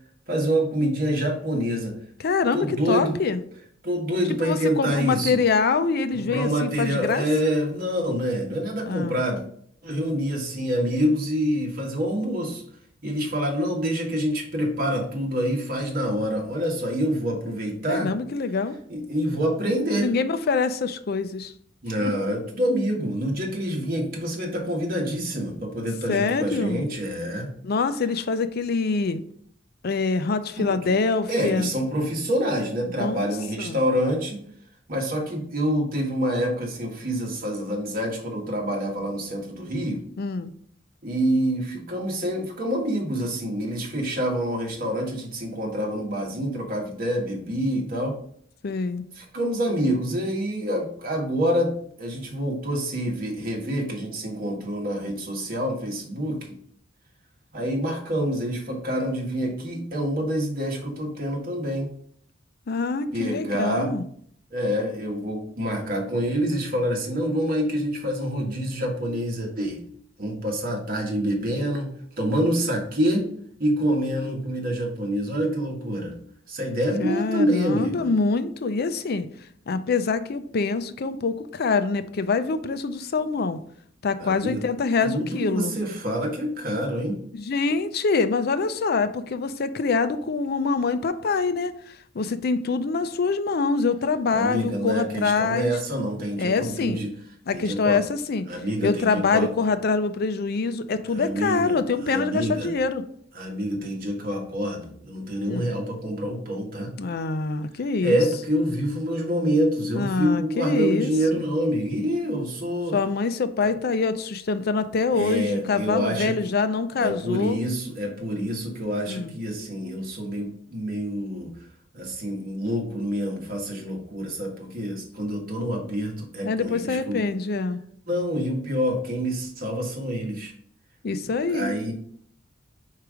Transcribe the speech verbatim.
fazer uma comidinha japonesa. Caramba, Tô que top! doido, tô doido Tipo, para você compra o inventar isso. material e eles vêm Comprar um assim, faz de material. graça? É, não, né? Não é nada Ah, comprado. Reunir assim amigos e fazer um almoço. E eles falaram, não, deixa que a gente prepara tudo aí, faz na hora. Olha só, e eu vou caramba, aproveitar que legal. e, e vou Ninguém aprender. me oferece essas coisas. Ah, é tudo amigo. No dia que eles virem aqui, você vai estar convidadíssima para poder estar junto com a Sério? gente. É. Nossa, eles fazem aquele é, Hot É, eles Philadelphia. são profissionais, né? Trabalham em Nossa. restaurante, mas só que eu teve uma época assim, eu fiz essas amizades quando eu trabalhava lá no centro do Rio Hum. e ficamos sempre, ficamos amigos assim. Eles fechavam no restaurante, a gente se encontrava no barzinho, trocava ideia, bebia e tal. Sei. Ficamos amigos. E aí a- agora a gente voltou a se ver- rever, que a gente se encontrou na rede social, no Facebook. Aí marcamos, eles ficaram de vir aqui, é uma das ideias que eu tô tendo também. Ah, que Pegar, legal. é, eu vou marcar com eles, eles falaram assim, não, vamos aí que a gente faz um rodízio japonês A D. Vamos passar a tarde aí bebendo, tomando saquê e comendo comida japonesa. Olha que loucura. Essa ideia é boa também, Caramba, amiga. muito. E assim, apesar que eu penso que é um pouco caro, né? Porque vai ver o preço do salmão. Tá quase Amiga, oitenta reais o tudo que quilo. você fala que é caro, hein? Gente, mas olha só, é porque você é criado com uma mamãe e papai, né? Você tem tudo nas suas mãos. Eu trabalho, Amiga, não corro é a questão é atrás. essa não, tem dia É que eu tenho sim. de... A Tem dia, questão é essa ó, sim. amiga, Eu tem dia que trabalho, corro eu... atrás do meu prejuízo. É tudo é caro. Eu Amiga, tenho pena de gastar amiga, dinheiro. amiga, tem dia que eu acordo, eu não tenho nenhum Hum. real para comprar o pão, tá? Ah, que É isso? porque eu vivo meus momentos, eu não Ah, fico que guardando isso? dinheiro não, amigo. E eu sou, Sua mãe e seu pai tá aí, ó, te sustentando até hoje. O é, eu cavalo acho velho já que não é por casou. isso, é por isso que eu acho Hum. que assim, eu sou meio, meio assim, louco mesmo, faço as loucuras, sabe? Porque quando eu tô no aperto é Aí com depois se eles que eu... arrepende, é. Não, e o pior, quem me salva são eles. Isso aí. Aí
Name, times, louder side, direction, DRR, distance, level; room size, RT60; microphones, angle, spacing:
voice 1, 0.3-1.9 2.5-3.1 3.8-5.4 6.1-9.4 9.8-12.6 13.0-18.1 18.9-20.1 21.8-27.5 30.6-30.8 31.3-34.4 34.9-40.0 41.0-48.2 49.1-51.7 52.0-56.5 57.5-61.9 63.1-64.0 64.5-69.8 70.2-73.2 73.6-76.1 76.5-78.1 84.2-84.6 85.0-87.2 94.3-97.1 97.5-98.0 98.5-99.5 101.1-101.8 102.0-102.7 103.3-107.0 108.0-113.0 113.6-113.7 115.1-116.4 117.0-121.5 121.9-127.2 128.1-130.5 131.5-131.9, equal, 50° right, 0 dB, 1.6 m, -26 dB
voice 2, 2.2-3.4 4.4-7.3 8.9-9.2 17.9-18.8 20.0-21.5 22.0-22.1 26.1-26.8 27.6-29.2 29.8-31.7 33.0-33.3 33.6-33.8 40.2-40.5 48.6-49.0 62.7-64.0 77.0-79.3 79.7-83.6 84.0-85.8 87.3-95.7 96.4-97.1 97.5-98.4 98.8-103.0 105.5-105.7 107.0-108.2 109.9-111.4 112.9-117.6 119.1-119.3 126.4-127.8 131.0-131.7, left 4 dB, 55° left, 12 dB, 0.5 m, -25 dB
4.7 x 4.7 x 5.0 m, 0.62 s
head